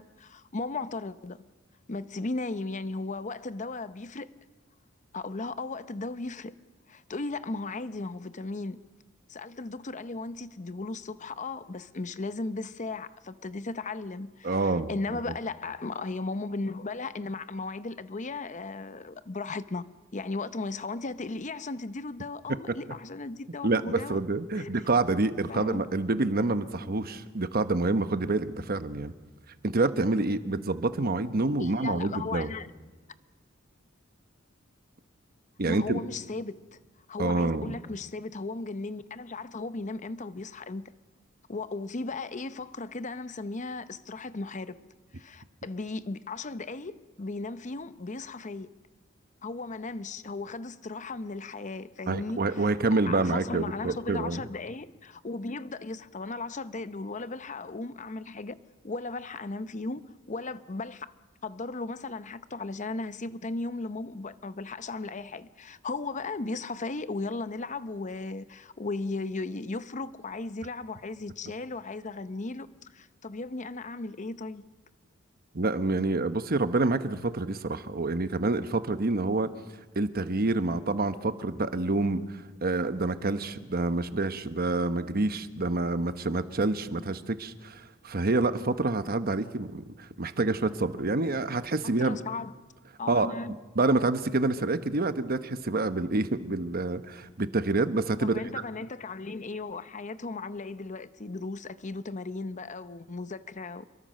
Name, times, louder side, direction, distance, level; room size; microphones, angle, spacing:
voice 1, 0.0-1.4 1.9-4.4 5.1-6.5 6.9-8.8 9.3-19.8 20.1-24.2 24.6-24.9 25.5-25.9 31.6-32.7 35.7-36.8 37.1-40.9 41.5-44.9 45.1-48.7 49.4-52.7 53.1-58.6 58.8-61.1 61.4-72.7 72.9-74.6 92.0-92.5 93.0-93.5 98.2-103.8, left 3 dB, 40° left, 0.7 m, -36 dB
voice 2, 14.4-14.9 23.6-29.1 29.6-32.5 35.6-36.0 37.2-37.8 52.1-54.4 75.5-79.5 79.9-82.2 82.6-92.2 93.1-93.3 93.7-98.4, right 2 dB, 50° right, 1.1 m, -27 dB
27.0 x 23.0 x 6.5 m
head